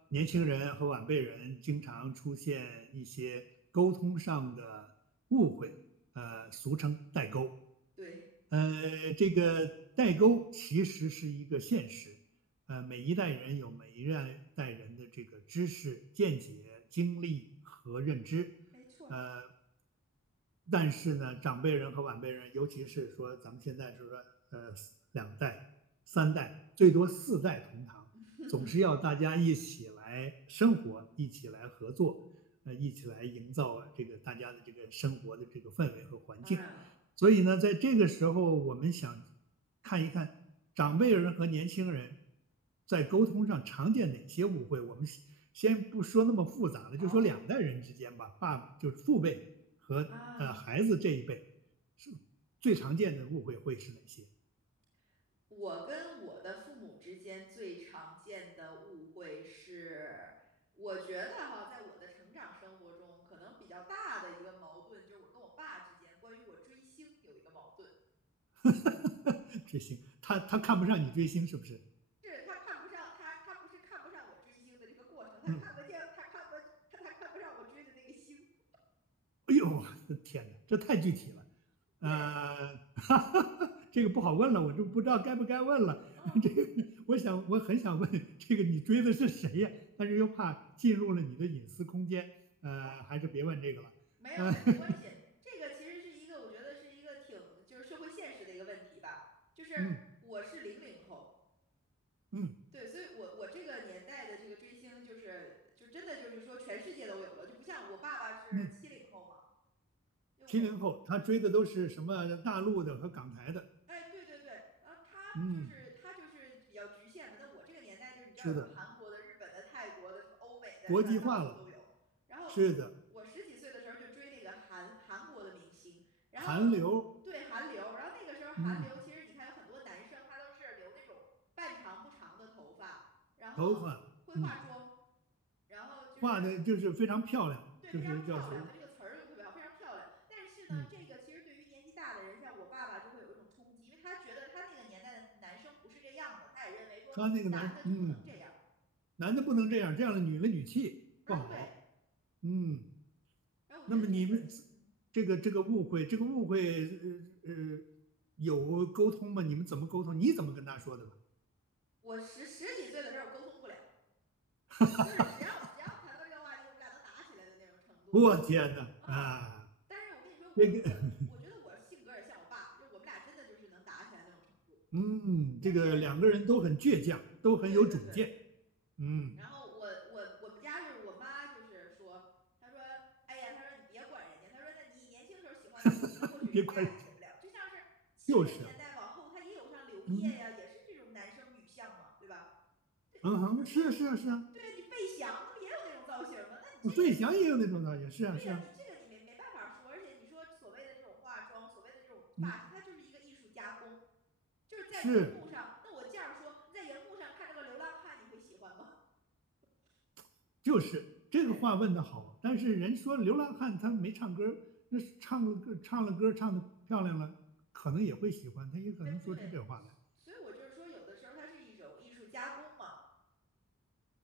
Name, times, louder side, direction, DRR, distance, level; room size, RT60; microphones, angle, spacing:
voice 1, 0.1-3.4 3.7-4.9 5.3-5.7 6.2-7.5 8.5-9.7 10.0-12.1 12.7-18.5 19.1-19.5 20.7-24.2 24.5-24.9 25.1-25.6 26.1-26.5 26.8-28.0 28.5-32.1 32.7-35.5 35.8-36.6 37.2-39.2 39.8-40.3 40.8-42.1 42.9-45.2 45.5-49.4 49.9-50.1 50.4-51.4 52.0-52.2 52.6-54.2 68.6-70.0 70.2-71.8 75.5-75.6 79.5-81.4 82.0-86.0 86.3-89.7 90.0-92.3 92.6-93.9 94.4-94.7 99.8-99.9 102.3-102.5 108.5-108.7 110.5-113.6 115.4-115.7 118.4-118.7 120.9-121.5 122.6-122.9 126.5-127.0 128.6-128.8 133.6-134.0 134.3-134.5 136.2-137.6 137.9-138.6 140.7-140.9 147.1-148.2 149.2-150.9 151.3-151.7 152.4-152.8 153.9-154.6 155.1-157.8 158.4-161.1 164.7-165.3 168.1-169.5 170.6-171.1 174.9-178.3 179.0-179.3 185.8-186.9 188.3-188.7 190.1-190.3 193.2-194.4 196.8-198.6 202.4-202.5 204.9-205.3 210.6-211.0 211.3-214.6 214.9-216.6 216.9-217.3 217.7-219.8, right 4 dB, 70° right, 11 dB, 0.5 m, -32 dB
voice 2, 18.7-19.1 26.1-26.4 28.2-28.7 36.4-36.8 47.0-47.2 50.1-50.5 55.5-60.3 60.8-67.9 72.2-76.6 77.0-78.4 82.0-82.3 83.0-83.1 86.2-86.4 92.8-93.0 94.2-95.1 95.4-99.2 99.6-99.9 100.2-101.2 102.7-109.4 110.4-110.7 113.9-121.8 122.3-122.5 123.1-126.0 126.3-126.7 127.2-131.2 131.6-133.0 133.4-133.8 134.3-134.9 135.7-136.5 137.8-147.2 147.5-148.5 151.3-151.7 153.7-154.4 154.7-154.8 162.0-163.8 165.0-168.2 169.0-169.3 169.9-171.0 171.3-174.4 174.7-174.8 175.6-176.0 177.7-178.2 179.4-182.2 182.6-183.0 183.3-185.9 186.3-186.9 187.2-187.8 188.2-192.4 193.1-193.2 193.6-193.9 194.5-197.1 198.3-204.0 204.7-208.9 211.4-211.6 219.0-219.5 219.8-219.9 220.2-222.9, right 2 dB, 30° right, -3 dB, 2.1 m, -49 dB
14.0 x 7.7 x 7.1 m, 0.84 s
head